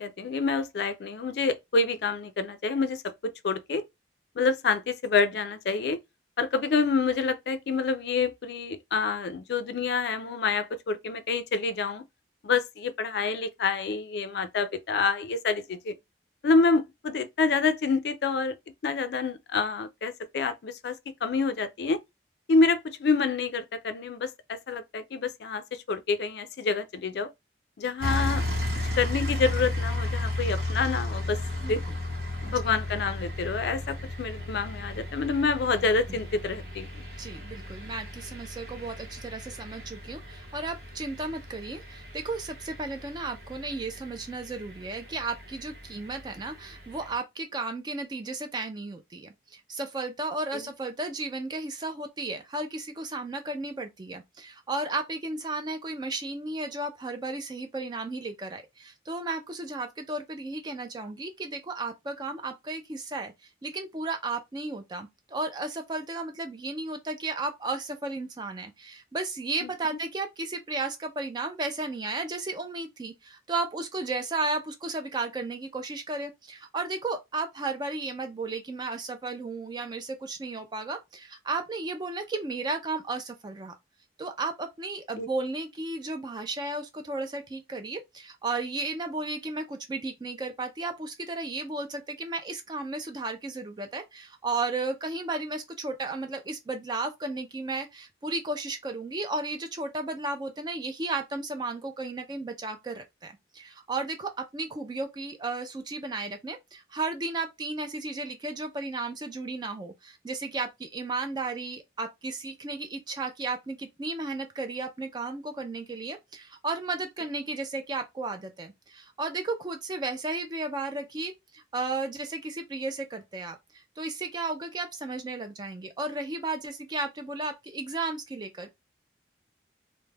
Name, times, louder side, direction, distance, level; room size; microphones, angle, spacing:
voice 1, 0.0-3.8 4.4-6.0 6.4-12.0 12.4-15.9 16.4-18.5 18.8-21.0 21.2-22.0 22.5-27.3 27.8-28.4 29.0-31.4 31.7-31.8 32.4-37.0 50.5-50.6 85.2-85.3, left 4 dB, 70° left, 0.3 m, -27 dB
sound 1, 28.0-47.2, left 1 dB, 65° right, 1.0 m, -35 dB
voice 2, 37.2-83.7 84.2-128.7, right 3 dB, 25° right, 0.3 m, -34 dB
2.2 x 2.1 x 3.2 m
head